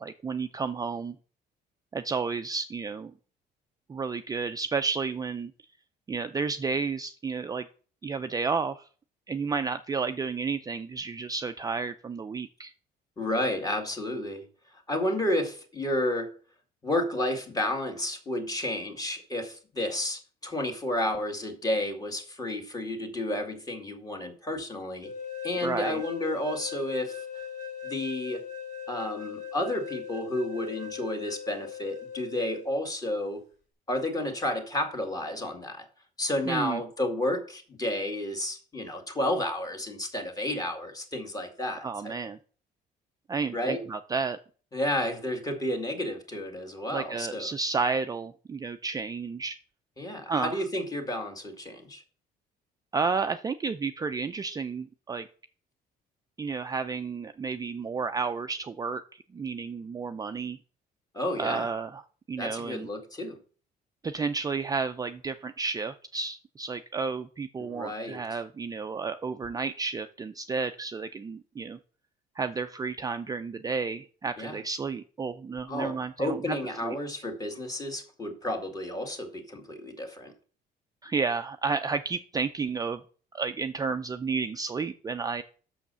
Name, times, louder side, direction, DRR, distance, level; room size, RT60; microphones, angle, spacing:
voice 1, 0.0-1.2 1.9-3.1 3.9-5.5 6.1-7.7 8.0-8.9 9.3-12.7 25.6-26.0 36.5-36.8 41.8-42.4 43.3-44.4 46.9-49.6 50.3-50.6 52.9-55.3 56.4-60.6 61.4-62.0 62.3-62.9 64.0-71.8 72.4-76.6 76.8-76.9 81.0-83.0 83.3-85.4, right 4 dB, 20° right, 8 dB, 0.4 m, -31 dB
voice 2, 13.2-14.5 14.7-16.4 16.8-25.1 25.4-27.2 27.8-28.4 28.9-33.4 33.9-35.9 36.2-42.1 43.5-43.8 44.7-47.5 50.0-52.0 61.1-61.7 62.4-63.4 67.6-68.2 74.4-74.6 75.7-80.3, left 1 dB, 20° left, 4 dB, 2.1 m, -31 dB
sound 1, 25.0-32.6, left 8 dB, 75° left, 4.0 m, -39 dB
6.4 x 5.8 x 6.8 m, 0.41 s
cardioid pair, 110°, 17 cm